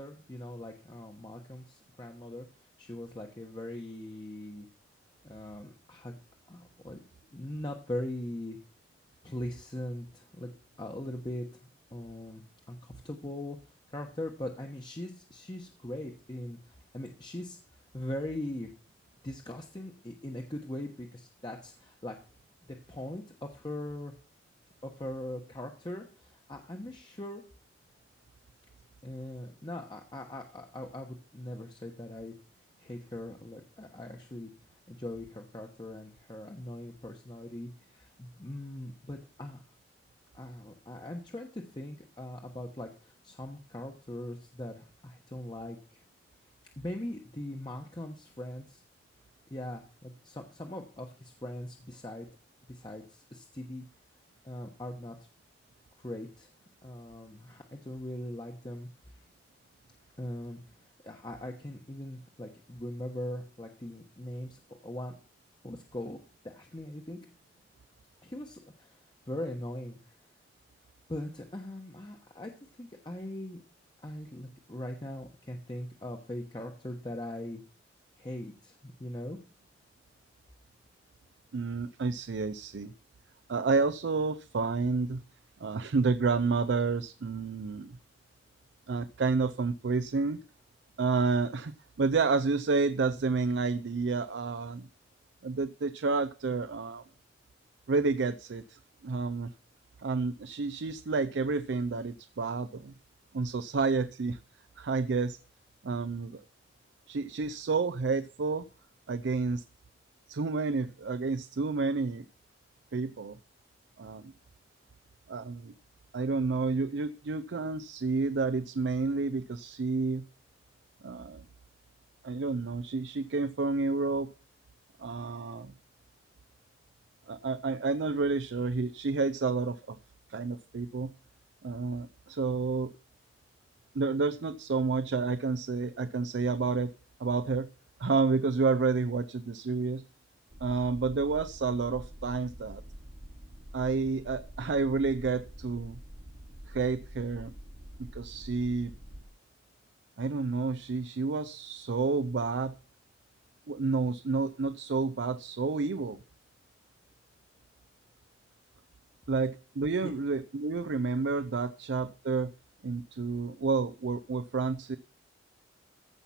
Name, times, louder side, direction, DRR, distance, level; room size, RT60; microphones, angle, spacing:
voice 1, 0.0-2.5 2.8-4.7 5.2-6.2 6.5-7.0 7.3-8.6 9.2-10.5 10.8-12.4 12.7-18.7 19.2-22.1 22.9-24.1 24.8-27.4 29.0-32.3 32.8-39.6 40.3-46.0 46.8-48.8 49.5-52.3 52.7-53.8 54.4-55.2 56.0-56.5 56.8-59.2 60.2-65.2 65.6-66.2 66.5-67.2 68.2-70.2 71.1-72.5 72.8-73.6 74.0-77.6 78.2-79.4 160.0-160.1, left 1 dB, 25° left, 2 dB, 1.1 m, -41 dB
voice 2, 81.5-82.9 83.5-85.2 85.6-88.0 88.9-90.4 91.0-94.9 95.4-97.0 97.9-99.5 100.0-102.9 103.3-104.4 104.8-105.4 105.8-106.4 107.1-108.7 109.1-109.6 110.3-112.3 112.9-113.4 114.0-114.3 115.3-115.7 116.1-120.3 121.0-121.5 122.2-124.3 125.0-125.7 127.3-130.0 130.3-131.1 131.6-132.9 133.9-136.9 137.2-137.7 138.0-140.0 140.6-142.8 143.7-146.0 146.7-147.5 148.1-148.9 150.2-152.7 153.7-156.2 159.3-162.5 162.8-165.0, right 4 dB, 75° right, 11 dB, 0.5 m, -30 dB
sound 1, 140.5-149.2, equal, 90° right, 3.3 m, -47 dB
15.0 x 5.8 x 5.7 m, 0.37 s
head